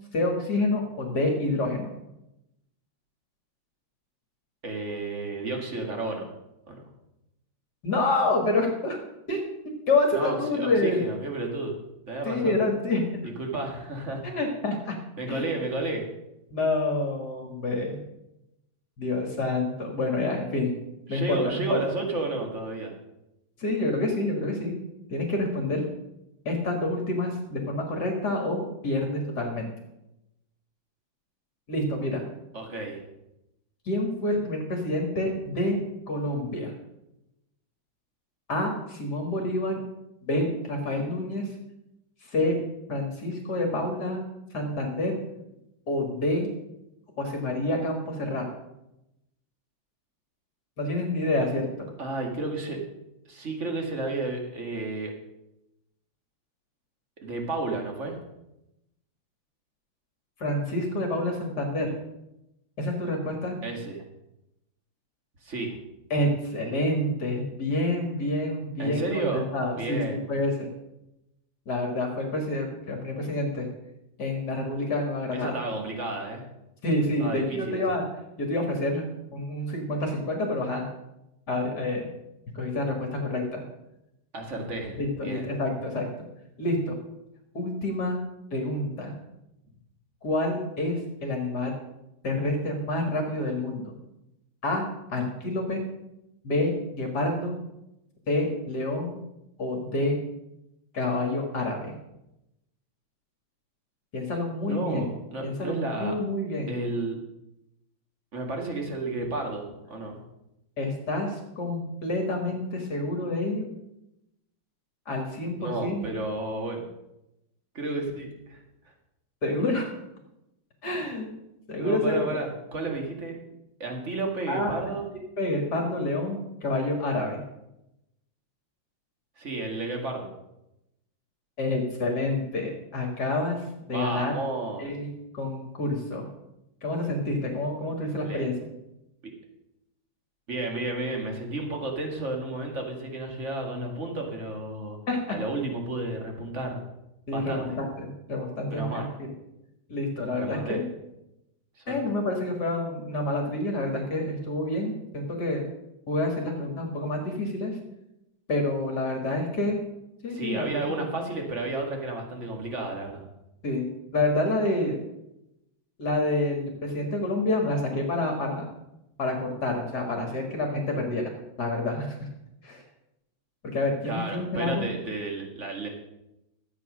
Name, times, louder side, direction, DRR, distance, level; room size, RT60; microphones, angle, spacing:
voice 1, 0.1-1.9 7.8-9.0 9.3-11.1 12.3-13.2 14.2-14.9 15.3-15.6 16.5-18.0 19.0-20.8 21.1-21.8 23.6-24.7 25.1-25.9 26.5-29.7 31.7-32.2 33.9-35.8 36.1-36.7 38.5-39.8 40.3-41.5 42.3-42.6 42.9-44.2 44.5-45.2 45.9-46.5 47.2-48.5 50.8-51.9 60.4-61.9 62.8-63.6 66.1-70.7 71.7-73.7 74.2-75.6 76.8-78.0 78.4-79.0 79.3-80.9 81.5-82.1 82.5-83.6 85.0-86.1 86.6-87.0 87.5-88.2 88.5-89.1 90.2-91.7 92.2-93.9 94.6-94.8 95.1-95.8 96.4-97.6 98.3-99.2 99.6-100.2 100.9-101.9 104.1-105.1 105.4-106.7 110.8-113.7 115.1-116.1 119.4-119.9 120.8-121.3 121.7-122.3 124.5-124.9 125.4-127.4 131.6-133.6 133.9-134.3 134.8-135.1 135.3-136.3 136.8-138.5 145.1-145.4 147.3-149.3 149.9-150.9 151.9-155.7 156.1-157.8 158.5-159.8 160.2-160.7 163.6-165.0 166.0-168.7 169.2-171.3 171.6-172.2 172.6-172.8 173.6-174.9, left 2 dB, 60° left, 1 dB, 2.4 m, -28 dB
voice 2, 4.6-6.3 6.7-6.8 10.1-11.8 12.1-12.6 13.4-14.2 15.2-16.1 21.1-23.0 32.5-33.0 52.0-52.8 53.3-55.1 57.2-58.2 63.6-64.0 65.4-65.8 68.8-69.5 69.8-70.2 75.3-76.5 77.2-77.8 84.3-85.4 104.7-106.2 106.7-107.2 108.3-110.2 115.6-116.9 117.7-118.6 121.8-123.4 123.8-125.1 129.4-130.3 133.9-134.9 138.2-138.5 139.2-139.3 140.5-145.0 145.3-146.8 147.3-147.8 148.7-149.1 150.4-150.8 151.9-152.0 160.3-163.2 174.1-175.9, right 2 dB, 40° right, 2 dB, 2.3 m, -32 dB
13.0 x 8.3 x 6.2 m, 0.88 s
omnidirectional pair, 2.1 m